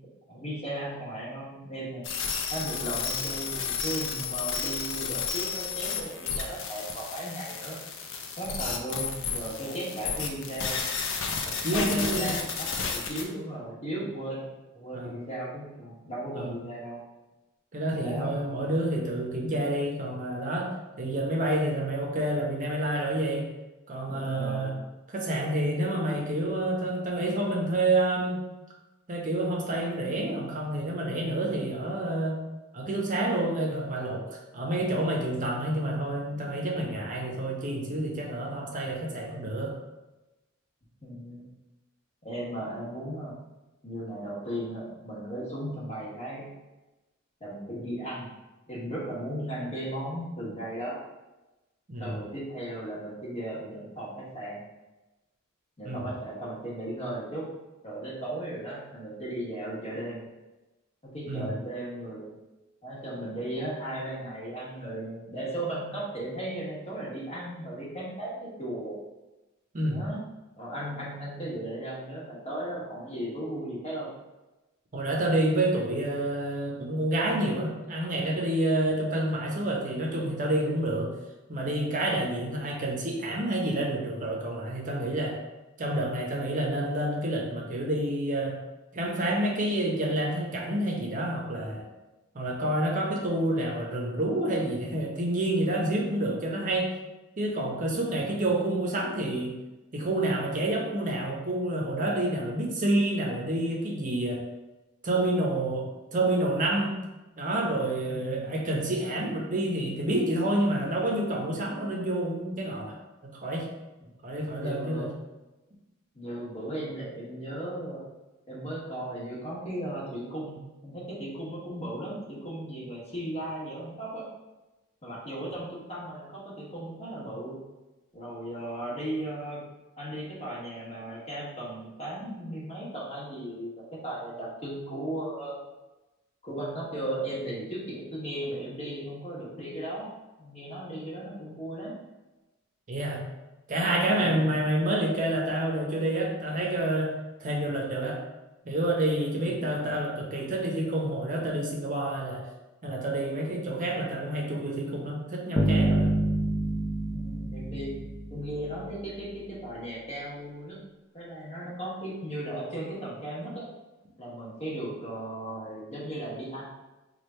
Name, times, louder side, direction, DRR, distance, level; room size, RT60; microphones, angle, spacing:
voice 1, 0.3-2.0 2.5-7.8 8.4-10.8 11.7-14.4 14.7-17.0 17.9-18.3 24.1-24.7 41.0-41.5 42.2-43.3 43.8-46.4 47.4-48.3 48.7-51.0 52.0-54.6 55.8-57.4 57.8-60.2 61.1-62.3 62.8-69.0 69.9-70.2 70.6-74.1 108.1-108.5 114.0-114.1 114.5-115.1 116.1-118.0 118.5-120.6 120.8-124.3 125.0-127.6 128.1-129.6 130.0-133.7 134.0-135.6 136.4-140.1 140.4-141.9 144.1-144.5 149.3-149.7 157.1-157.9 158.3-160.8 161.1-163.7 164.2-166.6, right 1 dB, 30° left, -6 dB, 1.2 m, -36 dB
sound 1, 2.0-13.2, left 6 dB, 60° left, 0.5 m, -32 dB
voice 2, 11.4-12.3 14.9-15.1 16.3-16.6 17.7-20.7 21.0-23.5 23.9-24.7 25.1-28.4 29.1-32.4 32.7-34.2 34.5-39.7 51.9-52.1 55.8-56.0 61.3-61.5 69.7-70.0 74.9-81.1 81.5-85.3 85.8-88.6 88.9-91.9 92.3-96.9 97.4-99.5 99.9-104.4 105.0-107.0 107.4-112.9 113.2-113.7 114.2-115.1 142.9-143.2 143.7-147.1 147.4-148.2 148.6-152.4 152.8-156.1, right 1 dB, 40° right, -1 dB, 0.7 m, -28 dB
Bass guitar, 155.6-158.6, right 1 dB, 10° left, 0.4 m, -27 dB
3.2 x 2.4 x 4.3 m, 1.1 s
head